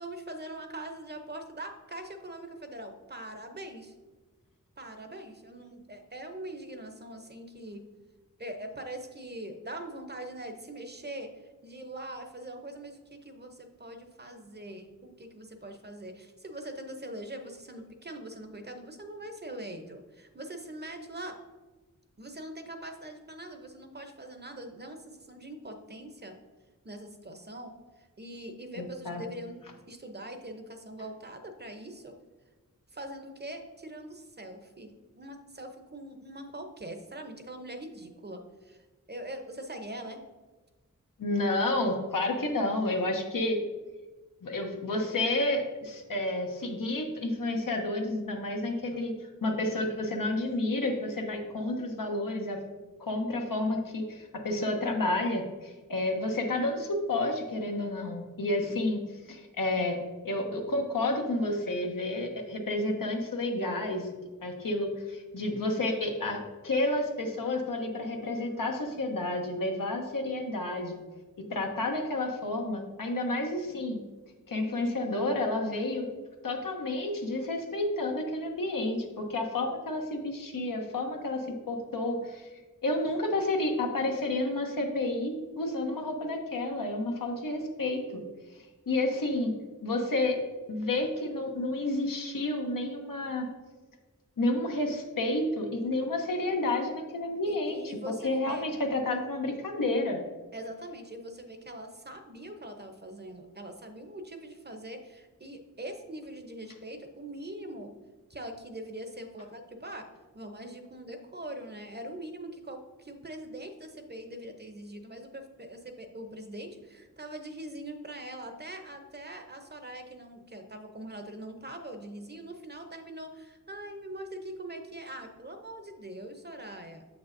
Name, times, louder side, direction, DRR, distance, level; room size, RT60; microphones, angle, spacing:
voice 1, 0.0-3.9 4.8-7.9 8.4-21.4 22.2-26.3 26.8-29.6 29.9-32.1 32.9-40.2 97.5-98.7 100.5-107.9 108.3-110.1 110.3-127.0, right 1 dB, 30° right, 6 dB, 0.7 m, -42 dB
voice 2, 28.8-29.2 41.2-43.6 44.4-49.1 49.4-52.6 53.0-64.1 64.4-71.0 71.4-74.0 74.5-76.1 76.4-82.5 82.8-88.2 88.5-89.5 89.8-90.4 90.7-93.5 94.4-98.0 98.2-100.2, left 2 dB, 85° left, 2 dB, 0.9 m, -30 dB
7.0 x 6.1 x 2.6 m, 1.2 s
wide cardioid pair, 50°, 32 cm